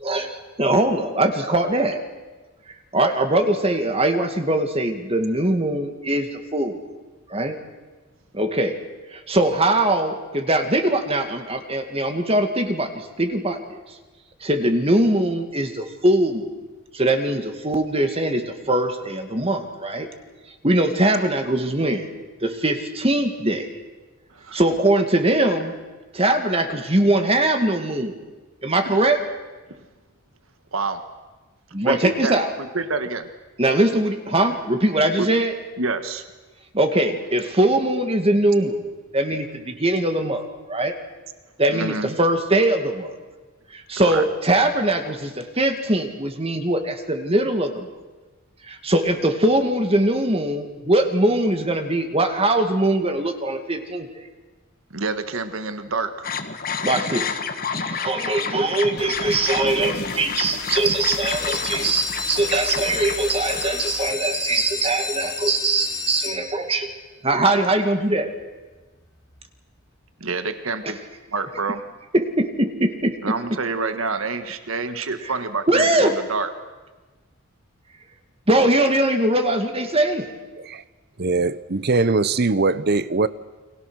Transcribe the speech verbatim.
No, hold on. I just caught that. All right, our brothers say, I U I C brothers say the new moon is the full moon, right? Okay. So how, now think about, now, I'm, I'm, now I want y'all to think about this. Think about this. Said the new moon is the full moon. So that means the full moon they're saying is the first day of the month, right? We know Tabernacles is when? The fifteenth day. So according to them, Tabernacles, you won't have no moon. Am I correct? Wow. Now take this out. Repeat that again. Now listen to what he, huh? Repeat what I just said? Yes. Okay, if full moon is the new moon, that means the beginning of the month, right? That means mm-hmm. it's the first day of the month. So Correct. Tabernacles is the fifteenth, which means what? That's the middle of the month. So if the full moon is the new moon, what moon is going to be, what, how is the moon going to look on the fifteenth day? Yeah, they can't bring in the dark. Watch this. On the moon is the sign of peace. So it's a sign of peace. So that's how you're able to identify that Feast of Tabernacles is soon approaching. How, how, how you going to do that? Yeah, they can't bring in the dark, bro. I'm going to tell you right now, there ain't, there ain't shit funny about camping in the dark. Bro, you don't, you don't even realize what they say. Yeah, you can't even see what they, what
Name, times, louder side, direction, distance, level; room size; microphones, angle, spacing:
voice 1, 0.0-2.0 2.9-6.7 7.3-7.6 8.3-8.8 9.1-13.6 14.4-16.5 16.9-20.1 20.6-22.1 22.4-23.7 24.5-25.7 26.1-28.1 28.6-29.2 31.7-32.5 33.6-35.5 36.7-41.0 41.6-43.2 43.7-47.9 48.6-54.2 56.8-57.4 57.7-66.9 67.2-68.3 72.1-73.4 75.2-75.3 75.7-76.2 78.5-80.3, right 1 dB, 25° right, 2.1 m, -21 dB
voice 2, 30.7-31.0 31.8-33.3 35.2-35.3 35.8-36.2 41.7-42.2 44.0-44.2 54.9-56.3 70.2-71.0 71.3-71.8 73.2-76.5, right 3 dB, 65° right, 1.5 m, -27 dB
sound 1, 56.2-64.1, left 5 dB, 40° left, 1.6 m, -30 dB
sound 2, 59.0-64.1, left 5 dB, 85° left, 4.0 m, -37 dB
sound 3, 61.3-66.9 67.5-68.0 68.4-68.5 68.7-68.8 69.2-69.4, left 5 dB, 15° left, 1.8 m, -31 dB
voice 3, 81.2-83.3, right 3 dB, 45° right, 0.8 m, -21 dB
29.5 x 24.0 x 6.4 m
head